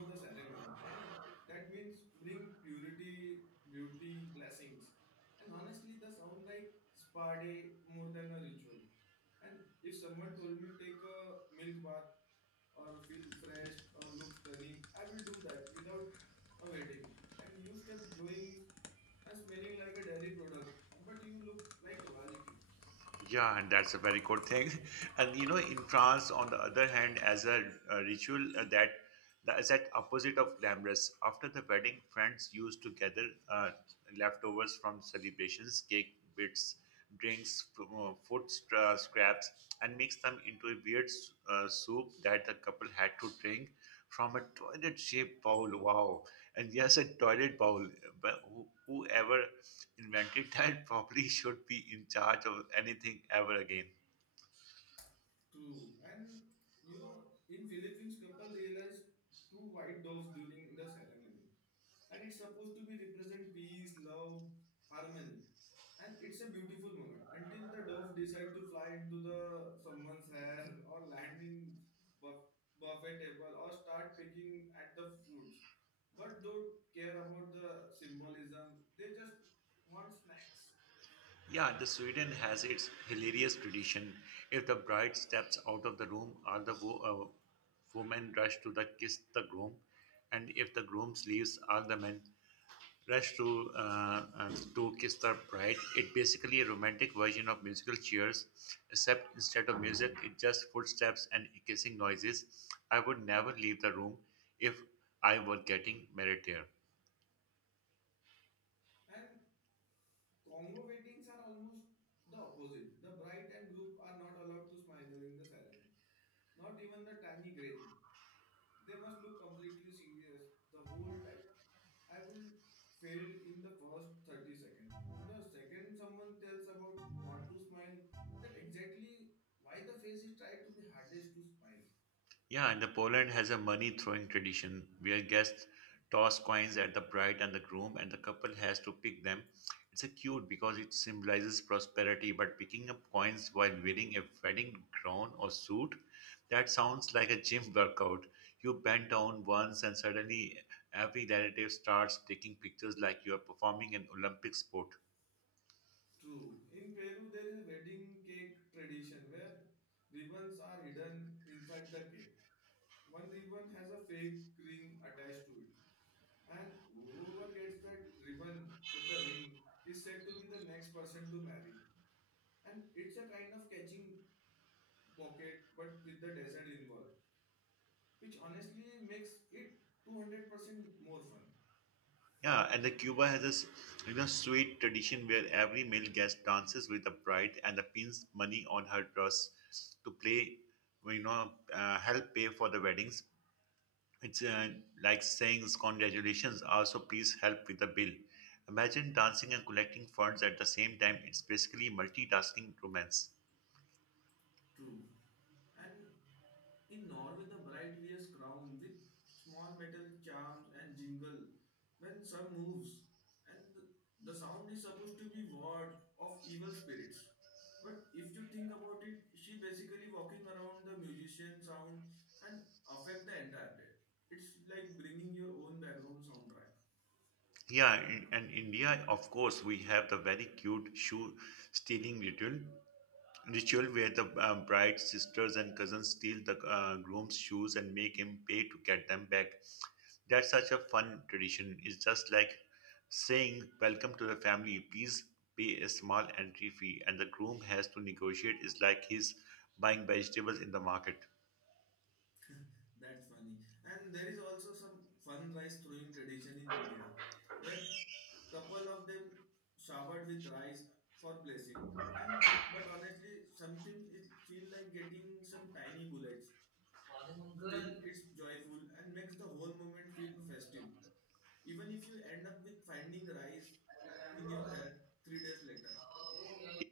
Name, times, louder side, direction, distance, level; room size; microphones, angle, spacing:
voice 1, 0.0-4.9 5.4-8.9 9.4-12.2 12.7-16.1 16.6-18.7 19.2-22.6 55.0-55.1 55.5-59.2 59.5-61.5 62.1-65.5 66.0-71.9 72.2-75.6 76.1-79.5 79.9-80.7 109.1-109.5 110.4-111.9 112.3-115.9 116.6-118.0 118.9-121.5 122.1-122.6 123.0-128.1 128.4-129.3 129.6-131.9 156.2-159.8 160.1-162.4 163.1-165.7 166.5-171.8 172.6-174.2 175.1-177.2 178.2-181.6 204.7-205.2 205.7-206.2 206.9-209.1 209.4-211.6 212.0-213.1 213.4-213.9 214.2-217.3 217.8-223.9 224.3-226.8 252.4-258.0 258.5-259.4 259.8-261.0 261.2-266.5 267.7-271.0 271.6-273.8 274.3-276.0, right 1 dB, 55° left, 2.9 m, -52 dB
voice 2, 0.5-1.4 23.2-29.1 29.4-33.8 34.1-36.1 36.4-36.7 37.2-39.5 39.8-53.9 57.0-57.2 65.8-65.9 67.7-67.8 81.1-87.3 87.9-89.8 90.3-92.3 92.7-104.2 104.6-104.9 105.2-106.7 132.5-154.9 168.8-169.4 182.4-190.6 191.0-193.2 194.2-203.3 206.4-206.8 217.5-217.8 227.7-232.8 233.1-245.2 245.6-251.3 256.7-258.5 261.7-262.8 267.1-267.9 270.4-270.5 274.0-274.8 276.0-276.8, right 9 dB, 90° right, 0.4 m, -37 dB
sound 1, 12.9-27.5, left 4 dB, 75° left, 0.9 m, -55 dB
sound 2, 120.9-121.4 124.9-125.4 127.0-127.6 128.1-128.6, right 2 dB, 15° right, 0.5 m, -53 dB
5.6 x 4.5 x 4.6 m
head